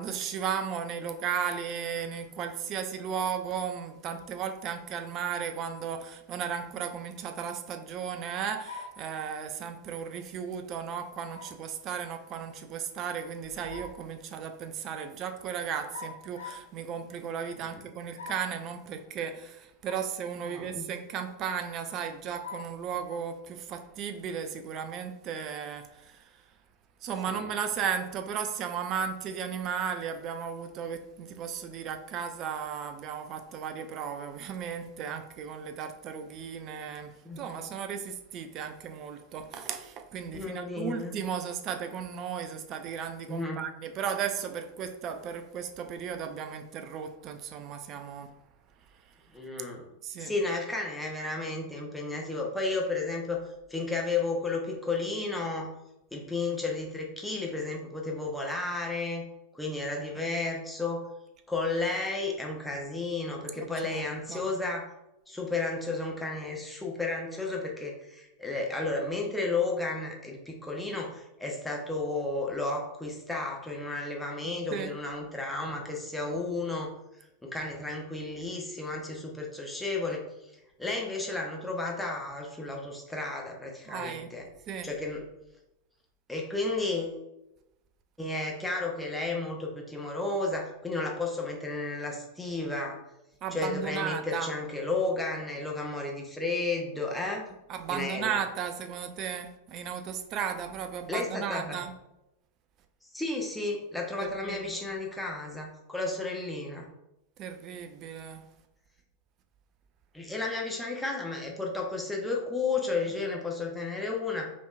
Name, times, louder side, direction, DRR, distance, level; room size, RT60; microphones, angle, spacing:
voice 1, 0.0-26.4 27.0-48.3 50.0-50.3 63.6-64.0 64.3-64.4 74.7-74.9 83.9-84.3 84.7-84.9 93.4-94.5 97.7-101.9 104.2-104.9 107.4-108.4, right 7 dB, 35° right, 7 dB, 0.4 m, -35 dB
sound 1, 8.6-9.1 11.3-11.6 13.4-14.0 15.9-16.7 18.2-18.6 19.8-20.1 20.6-20.7 22.4-22.8, left 4 dB, 70° left, 0.6 m, -43 dB
voice 2, 20.4-20.9 27.3-27.5 37.2-37.6 40.3-41.2 43.3-43.6 49.3-49.9 50.2-53.4 53.7-55.7 56.1-59.3 59.5-61.1 61.5-64.9 65.3-76.9 77.4-80.2 80.8-84.5 84.8-85.2 86.3-87.2 88.2-93.0 93.5-97.5 97.9-98.3 101.1-101.8 103.1-106.9 110.1-114.5, left 3 dB, 5° left, -1 dB, 0.9 m, -33 dB
5.2 x 3.0 x 2.5 m, 0.89 s
figure-of-eight pair, 90°, 0 cm